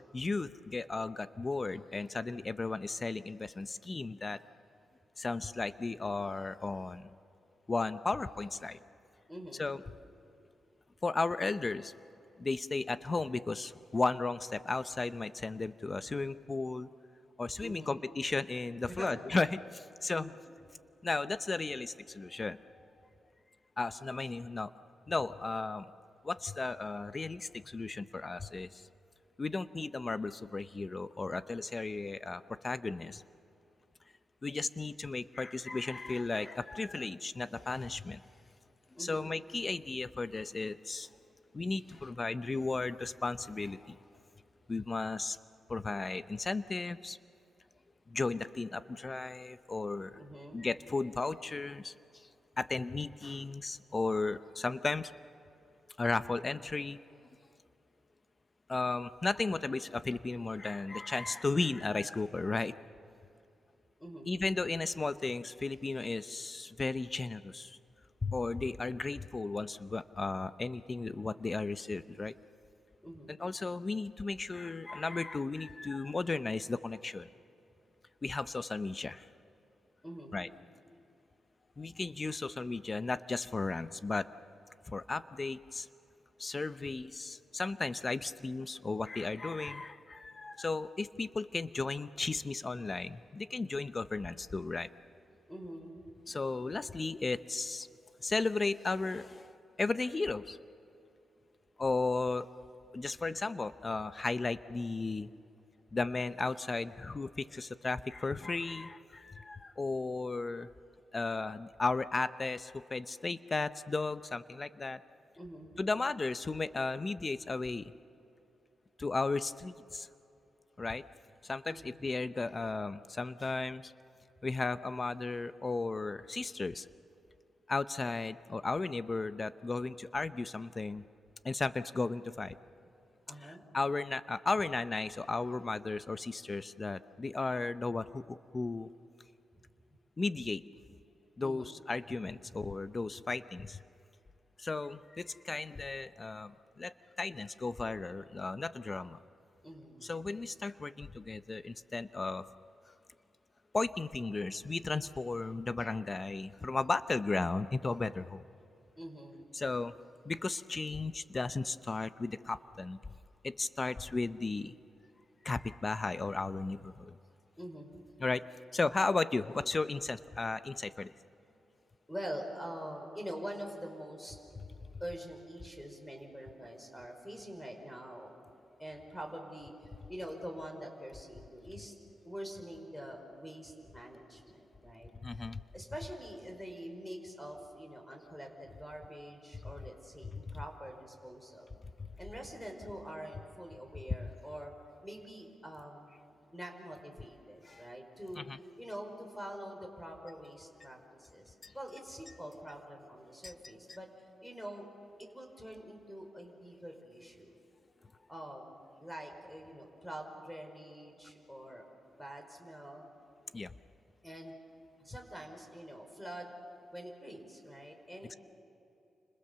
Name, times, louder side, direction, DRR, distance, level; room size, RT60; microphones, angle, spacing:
voice 1, 0.1-4.4 5.2-7.1 7.7-8.8 9.6-9.8 11.0-11.9 12.4-16.9 17.4-20.3 21.0-22.9 23.8-24.7 25.1-25.9 26.2-28.8 29.4-33.2 34.4-38.2 39.0-41.1 41.5-44.0 44.7-45.4 45.7-47.2 48.1-50.2 50.5-52.3 52.6-55.1 56.0-57.0 58.7-62.7 64.3-67.8 68.2-72.3 73.4-77.3 78.2-79.3 80.3-80.5 81.8-84.3 84.9-85.9 86.4-94.9 96.3-97.9 98.2-99.5 99.8-100.6 101.8-102.5 102.9-105.3 105.9-110.7 111.1-115.0 115.8-117.9 119.0-120.1 120.8-121.0 121.4-123.9 124.4-126.9 127.7-131.0 131.4-132.5 133.4-138.9 140.2-140.6 141.4-143.8 144.6-149.2 150.0-152.4 153.7-158.4 159.5-160.0 160.2-163.0 163.4-164.7 165.4-167.2 168.2-168.5 168.7-171.1 185.2-185.6 190.3-190.6 194.2-194.3 197.6-197.8 198.4-198.6 201.6-201.7 203.4-203.5 213.5-213.7 218.3-218.4, left 3 dB, 35° left, 13 dB, 0.8 m, -35 dB
voice 2, 9.3-9.7 17.6-18.0 19.0-19.2 20.1-20.4 38.9-39.3 50.1-50.6 64.0-64.3 73.0-73.3 80.0-80.4 95.5-96.0 115.4-115.8 121.6-122.0 133.3-133.6 141.4-141.7 149.6-150.1 159.0-159.4 167.6-167.9 172.1-174.4 175.0-178.3 178.8-179.7 180.1-181.9 182.2-185.4 185.7-191.7 192.2-194.7 195.0-196.1 196.5-198.4 198.8-204.1 204.4-204.8 205.2-207.5 208.3-211.8 212.1-213.1 214.2-214.6 215.0-216.5 216.9-218.4, equal, 5° left, 3 dB, 4.9 m, -45 dB
30.0 x 26.5 x 6.9 m, 2.9 s
cardioid pair, 90°, 0 cm